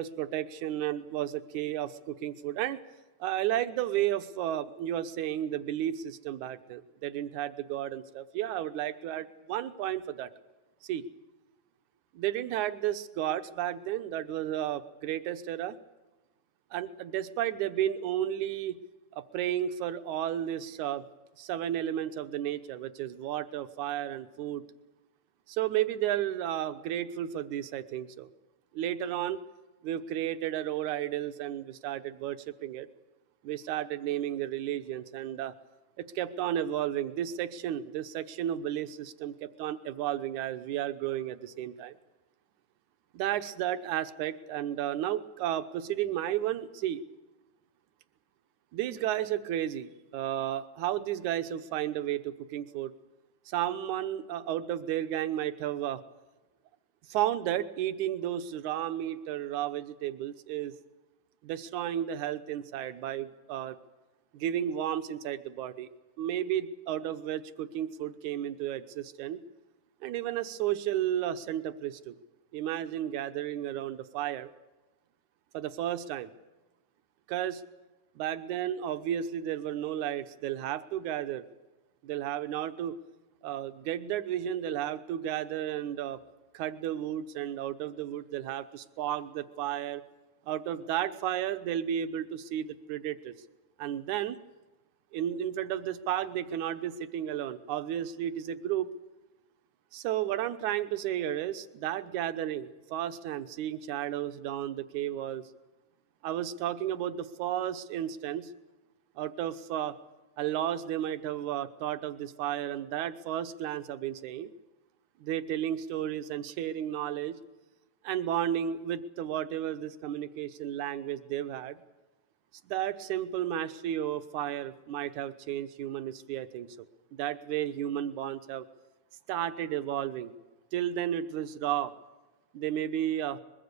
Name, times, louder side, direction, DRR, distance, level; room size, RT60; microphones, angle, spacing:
voice 1, 0.0-2.8 3.2-10.3 10.8-11.0 12.1-15.8 16.7-18.8 19.1-21.0 21.4-24.6 25.5-28.3 28.7-29.4 29.8-32.9 33.4-35.5 36.0-42.0 43.1-47.0 48.7-52.9 53.5-56.0 57.1-60.7 61.4-63.8 64.3-65.9 66.2-69.4 70.0-72.2 72.5-74.5 75.5-76.3 77.3-77.6 78.2-81.5 82.0-83.0 83.4-86.2 86.5-90.0 90.5-93.4 93.8-94.4 95.1-98.9 99.9-105.4 106.2-108.5 109.2-110.0 110.4-114.5 115.2-117.4 118.0-121.8 122.6-126.8 127.1-128.7 129.3-130.3 130.7-131.9 132.5-133.4, right 11 dB, 85° right, 11 dB, 2.4 m, -33 dB
24.5 x 21.5 x 6.9 m, 1.1 s
omnidirectional pair, 3.3 m